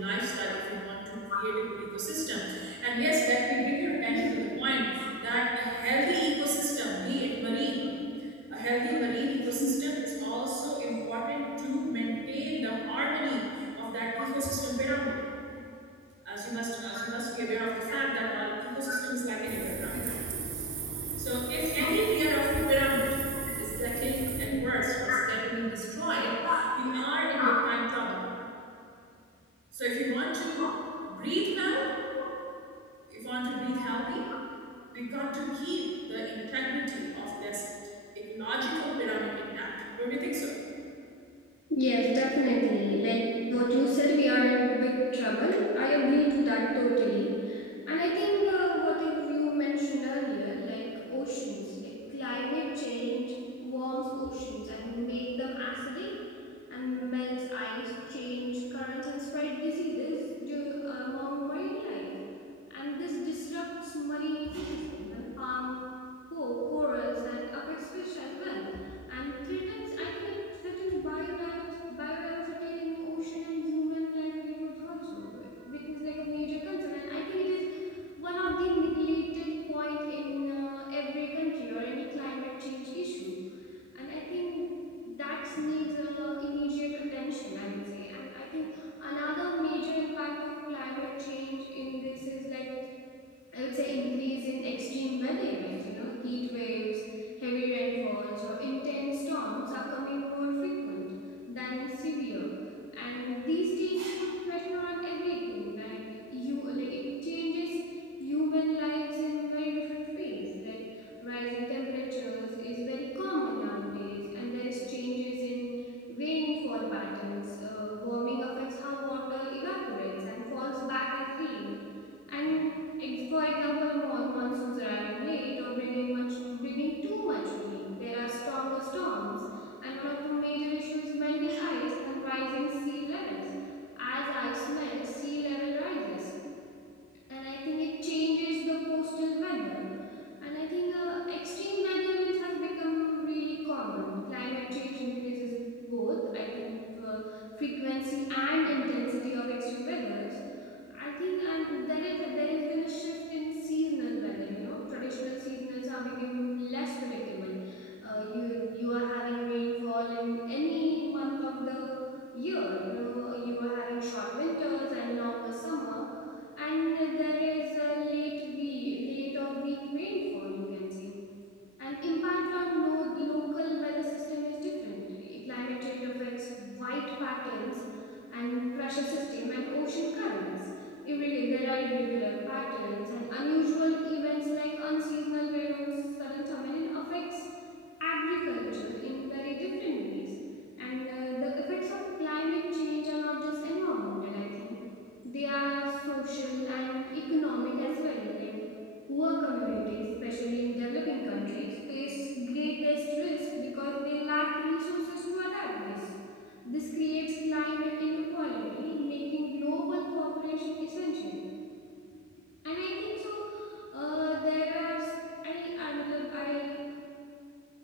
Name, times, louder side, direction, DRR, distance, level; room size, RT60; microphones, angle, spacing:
voice 1, 0.0-1.5 1.9-7.8 8.5-15.2 16.2-20.3 21.2-23.2 23.6-26.4 26.8-28.2 29.7-30.7 31.1-31.9 33.1-34.2 34.9-40.6 64.4-64.8 74.8-74.9 75.4-75.8 104.0-104.1 131.5-131.6, right 1 dB, 70° right, -3 dB, 7.3 m, -32 dB
sound 1, 19.5-24.5, right 4 dB, 85° right, 3.1 m, -36 dB
voice 2, 41.7-53.4 53.6-56.1 56.7-62.1 62.7-65.8 66.3-77.9 78.2-83.4 83.9-84.7 85.1-92.7 93.5-101.1 101.5-102.5 102.9-107.8 108.2-110.9 111.2-115.8 116.1-121.7 122.3-136.3 137.3-139.9 140.4-162.0 162.3-166.3 166.6-171.2 171.8-177.8 178.3-180.6 181.0-187.4 188.0-190.3 190.8-194.8 195.2-198.6 199.1-206.1 206.6-211.4 212.6-215.1 215.4-216.8, equal, 80° left, -7 dB, 4.2 m, -32 dB
21.0 x 20.0 x 6.6 m, 2.4 s
head